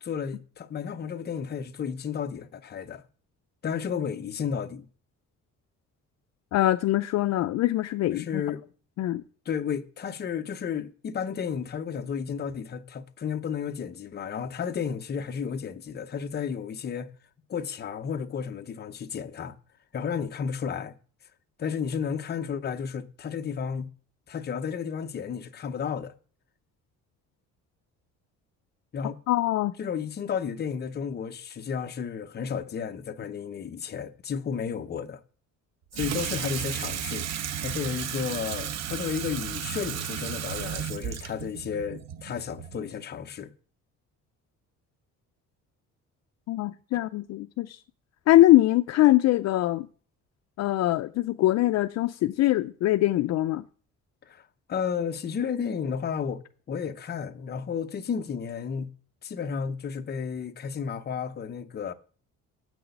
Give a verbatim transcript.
做了他《满江红》这部电影，他也是做一镜到底来拍的，当然是个伪一镜到底。呃，怎么说呢？为什么是伪就一镜到底？是嗯对伪，他是就是一般的电影，他如果想做一镜到底，他他中间不能有剪辑嘛。然后他的电影其实还是有剪辑的，他是在有一些过墙或者过什么地方去剪它，然后让你看不出来。但是你是能看出来，就是他这个地方，他只要在这个地方剪，你是看不到的。然后哦，这种一镜到底的电影在中国实际上是很少见的，在国产电影里以前几乎没有过的，所以都是他的一些尝试。他作为一个他作为一个以摄影出身的导演来说，这是他的一些他想做的一些尝试。哦，是这样子，确实。哎，那您看这个，呃，就是国内的这种喜剧类电影多吗？呃，喜剧类电影的话，我我也看，然后最近几年基本上就是被开心麻花和那个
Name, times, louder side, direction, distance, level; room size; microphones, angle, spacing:
voice 1, 0.0-3.0 3.6-4.9 8.1-8.6 9.5-17.1 17.5-19.6 19.9-20.9 21.6-23.9 24.3-26.1 28.9-29.2 29.8-35.2 35.9-37.3 37.6-43.5 54.3-54.4 54.7-58.9 59.2-61.9, left 7 dB, 35° left, 0.8 m, -32 dB
voice 2, 6.5-8.4 9.0-9.2 29.3-29.7 46.5-47.8 48.3-49.9 50.6-53.6, left 15 dB, 60° left, 0.5 m, -23 dB
Water tap faucet / Sink (filling or washing), 35.9-43.0, right 9 dB, 60° right, 0.8 m, -34 dB
8.6 x 6.2 x 8.1 m
cardioid pair, 155°, 30 cm